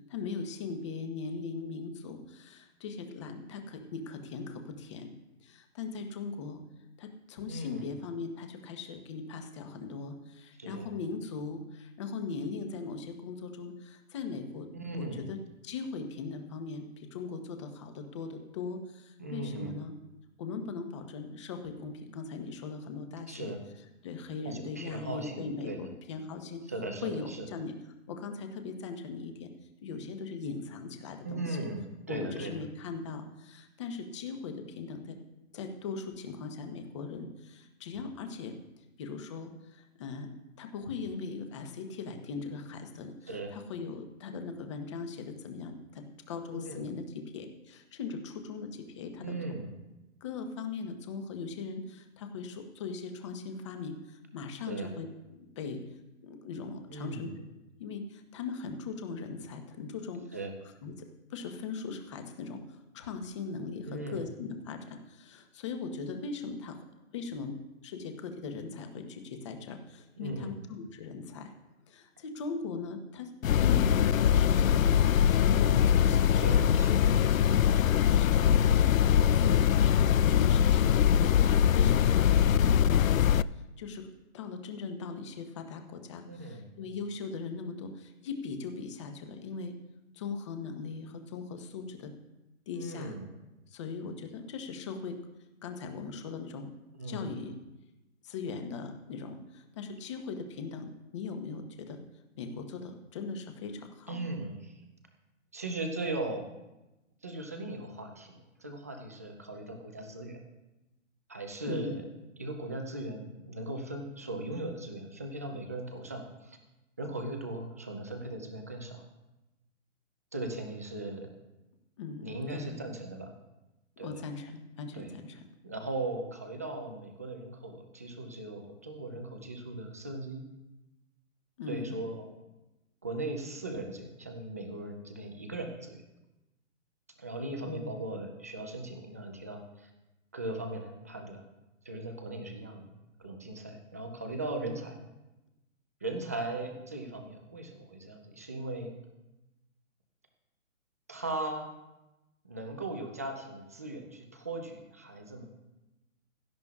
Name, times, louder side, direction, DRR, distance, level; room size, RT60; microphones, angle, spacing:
voice 1, 0.1-5.1 5.4-6.6 7.0-15.4 15.6-19.9 20.4-23.5 24.0-26.6 27.0-27.7 28.1-29.5 29.8-31.7 32.1-35.2 35.5-38.6 39.0-40.3 40.6-49.4 50.2-55.8 56.2-57.5 57.8-60.4 60.8-66.8 67.1-67.6 67.8-71.5 71.9-77.7 78.0-78.5 79.3-80.0 80.3-89.7 90.1-92.1 92.7-93.1 93.7-95.2 95.6-96.7 97.0-97.5 98.2-102.0 102.4-104.2 111.7-112.0 122.0-122.8 124.0-125.4 131.6-132.0 137.6-137.9, left 4 dB, 20° left, 6 dB, 1.0 m, -39 dB
voice 2, 7.5-7.8 10.6-10.9 14.7-15.2 19.2-19.7 23.3-23.6 24.4-25.9 26.7-27.5 31.2-31.8 32.1-32.5 43.3-43.5 46.5-46.8 49.2-49.7 54.7-54.9 56.9-57.3 60.3-60.5 63.9-64.1 70.2-70.5 76.4-77.1 86.3-86.6 92.7-93.3 97.0-97.3 104.1-104.8 105.5-106.5 107.2-110.4 111.3-112.0 112.4-116.6 117.0-119.0 120.3-121.3 122.2-123.3 124.0-124.2 124.9-125.1 125.6-130.4 131.7-132.3 133.0-136.0 137.2-139.9 140.3-141.4 141.8-142.9 143.2-145.0 146.0-148.9 151.1-151.7 152.4-155.4, right 2 dB, 10° right, 4 dB, 0.5 m, -38 dB
sound 1, 73.4-83.4, left 9 dB, 85° left, 0.5 m, -23 dB
16.5 x 13.0 x 2.4 m, 1.0 s
hypercardioid pair, 160°, 39 cm